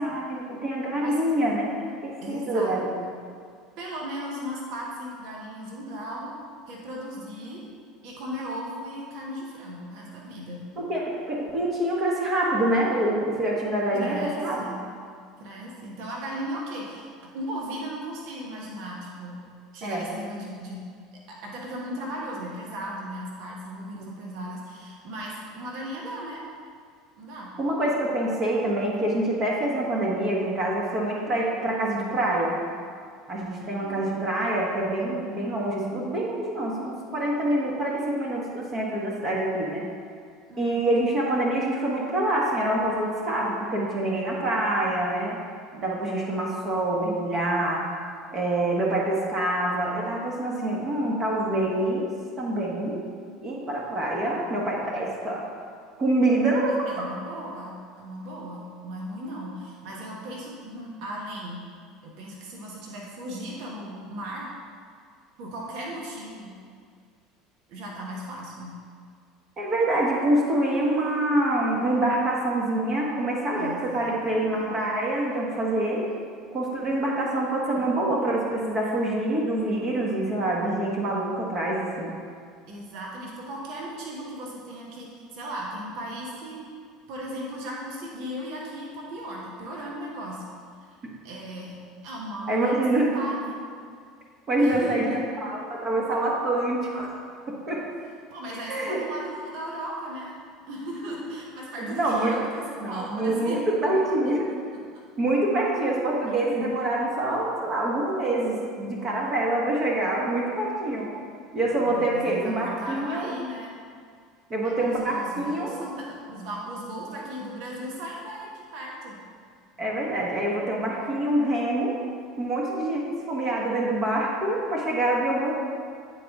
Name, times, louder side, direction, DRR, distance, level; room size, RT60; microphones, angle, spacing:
voice 1, 0.0-1.7 2.0-3.0 10.8-14.6 19.8-20.0 27.6-32.6 33.3-39.8 40.6-45.4 45.7-47.9 48.3-52.1 52.4-53.0 53.4-55.4 56.0-57.1 69.6-76.0 76.5-82.1 91.0-91.1 92.5-93.1 94.5-97.1 97.5-97.8 98.7-99.0 101.8-102.4 102.8-104.4 105.2-111.2 111.5-113.3 114.5-115.7 119.8-121.9 122.4-125.5, right 1 dB, 40° right, -3 dB, 1.3 m, -26 dB
voice 2, 2.2-2.7 3.8-6.3 6.7-7.6 8.0-10.6 13.9-14.8 15.4-17.1 17.3-19.4 19.7-20.8 21.3-26.4 27.2-27.5 33.8-34.1 40.5-40.9 56.9-61.6 62.0-64.5 65.4-66.5 67.7-68.8 73.6-74.7 82.7-86.6 87.1-90.4 90.8-91.0 91.2-92.8 93.1-93.5 94.6-95.2 98.3-100.3 100.7-104.3 111.7-113.7 114.6-119.2, equal, 65° right, -3 dB, 1.2 m, -36 dB
9.2 x 4.1 x 3.6 m, 2.1 s
hypercardioid pair, 80°, 0 cm